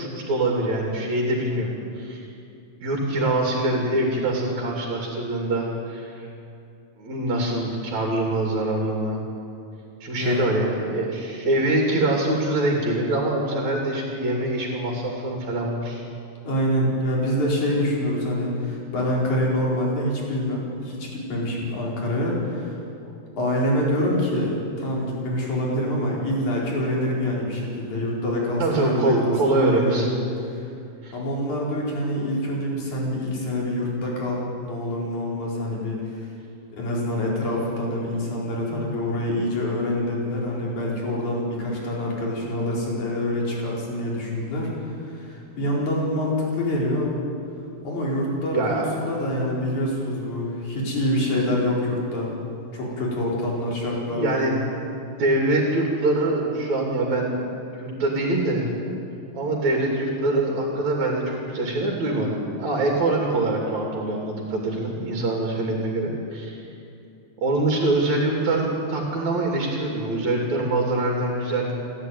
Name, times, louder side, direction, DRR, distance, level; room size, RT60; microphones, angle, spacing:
voice 1, 0.0-1.7 1.9-2.2 2.8-6.3 7.0-9.2 10.0-16.0 28.6-30.1 31.0-31.2 38.7-38.8 40.6-40.8 48.5-48.8 54.1-54.6 55.2-57.4 57.7-58.7 59.3-66.7 67.4-71.7, right 2 dB, 65° right, 0 dB, 4.0 m, -24 dB
voice 2, 10.1-10.5 16.5-22.8 23.4-30.1 30.6-30.7 31.1-36.3 36.7-47.1 47.8-52.3 52.7-54.4, left 1 dB, 70° left, -3 dB, 5.9 m, -26 dB
29.0 x 12.5 x 9.4 m, 2.6 s
omnidirectional pair, 3.5 m